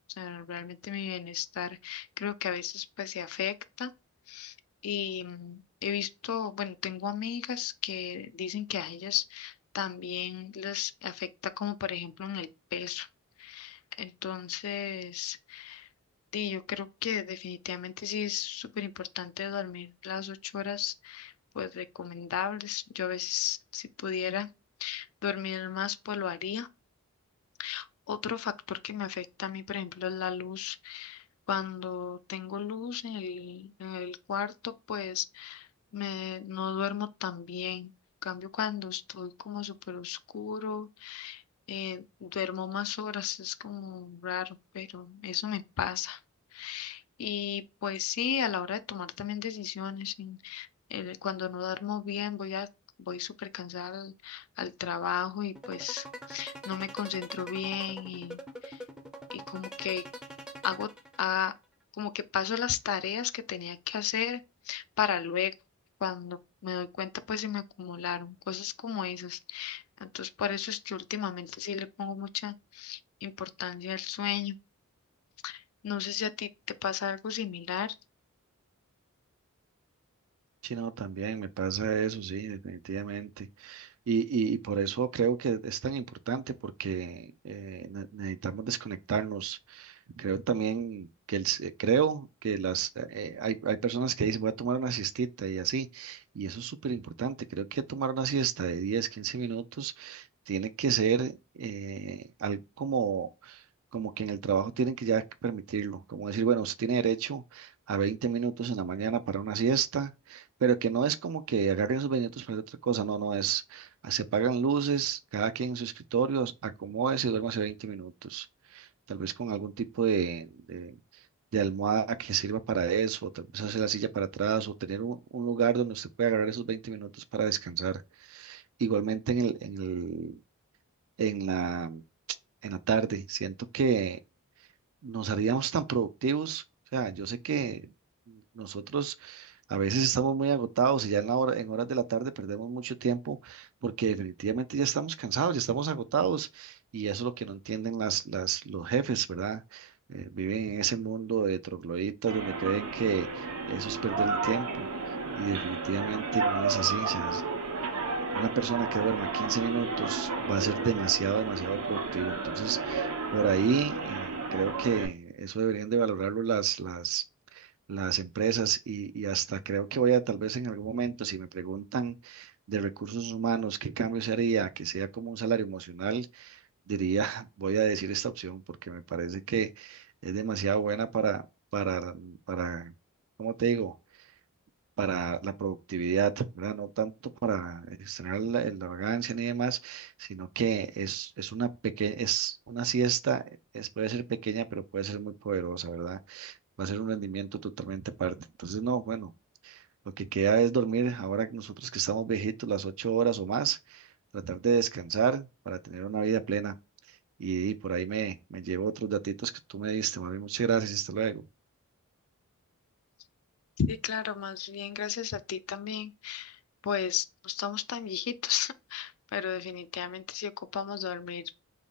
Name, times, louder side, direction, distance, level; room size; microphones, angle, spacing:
voice 1, 0.2-3.9 4.3-4.5 4.8-13.1 13.4-15.9 16.3-24.5 24.8-26.7 27.6-35.7 35.9-37.9 38.2-41.4 41.7-46.2 46.5-52.7 53.0-58.8 59.3-60.0 60.6-60.9 61.2-61.5 61.9-65.5 66.0-74.6 75.4-78.0 213.8-221.5, left 8 dB, 65° left, 0.4 m, -34 dB
sound 1, 55.6-61.5, equal, 5° right, 0.4 m, -43 dB
voice 2, 80.6-103.6 103.9-118.5 118.7-120.9 121.5-128.0 128.3-130.4 131.2-132.0 132.6-134.2 135.0-136.6 136.9-137.9 138.3-154.9 155.4-157.4 158.3-167.2 167.5-176.6 176.9-181.4 181.7-182.9 183.4-183.9 185.0-187.1 187.4-191.7 192.0-193.4 193.7-199.3 199.6-199.8 200.2-204.1 204.3-206.7 207.4-211.4, right 7 dB, 65° right, 0.4 m, -30 dB
sound 2, 152.3-165.1, right 4 dB, 85° right, 0.9 m, -32 dB
3.7 x 2.3 x 3.5 m
head